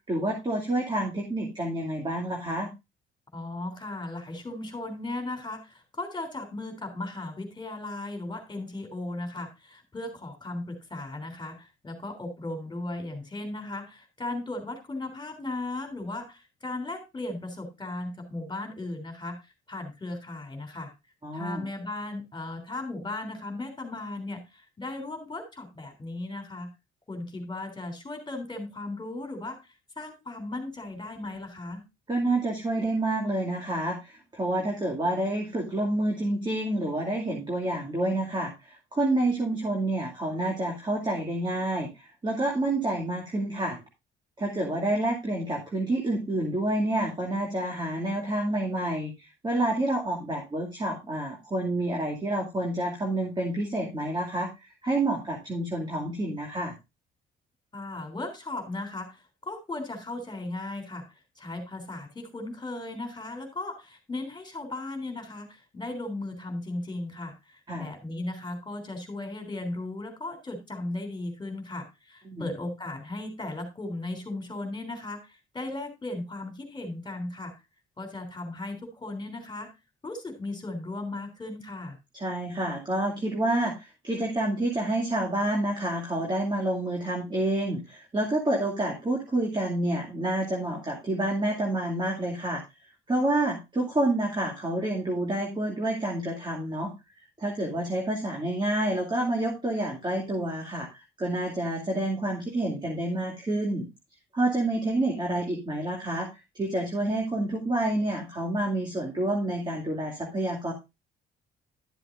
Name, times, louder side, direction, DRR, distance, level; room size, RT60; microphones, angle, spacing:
voice 1, 0.1-2.7 21.2-21.6 32.1-43.8 44.4-56.7 67.7-67.9 72.3-72.5 82.1-92.6 93.1-96.9 97.4-103.8 104.3-106.3 106.5-110.7, right 1 dB, 25° right, -1 dB, 2.5 m, -28 dB
voice 2, 3.3-20.9 21.3-26.7 27.1-29.6 30.0-31.8 57.7-61.0 61.4-77.5 78.0-79.7 80.0-82.0, left 2 dB, 25° left, 5 dB, 3.4 m, -36 dB
12.5 x 7.7 x 2.6 m, 0.25 s
cardioid pair, 90°, 20 cm